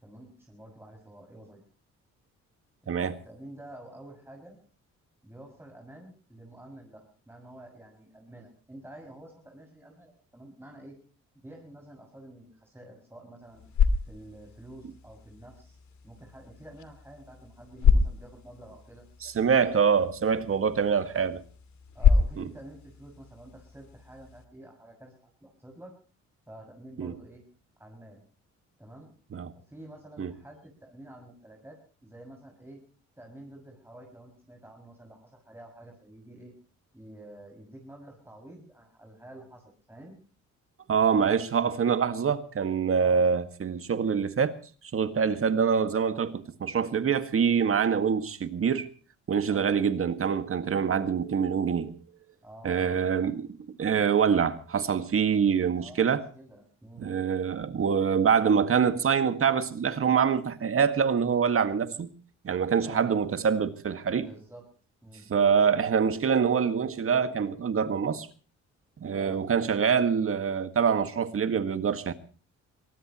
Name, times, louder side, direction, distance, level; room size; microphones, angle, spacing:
voice 1, 0.0-1.6 2.8-4.6 5.2-11.0 11.3-13.6 14.0-15.8 16.0-19.0 19.6-19.9 21.9-25.9 26.5-27.4 27.8-28.2 28.8-29.1 29.5-32.8 33.2-36.5 36.9-40.2 43.0-43.3 47.9-48.1 49.5-49.8 52.4-53.0 55.7-57.1 62.8-63.3 64.2-64.6 65.0-65.3 69.1-69.5, right 1 dB, 10° right, 6.3 m, -49 dB
voice 2, 2.9-3.2 19.2-21.4 22.4-22.5 27.0-27.1 29.3-29.5 30.2-30.3 40.9-44.6 44.9-48.9 49.3-52.0 52.6-56.2 57.0-62.1 62.4-64.3 65.3-68.3 69.0-72.1, right 6 dB, 45° right, 1.9 m, -25 dB
sound 1, 13.4-24.5, left 6 dB, 70° left, 2.7 m, -29 dB
24.0 x 19.0 x 3.1 m
cardioid pair, 90°, 30 cm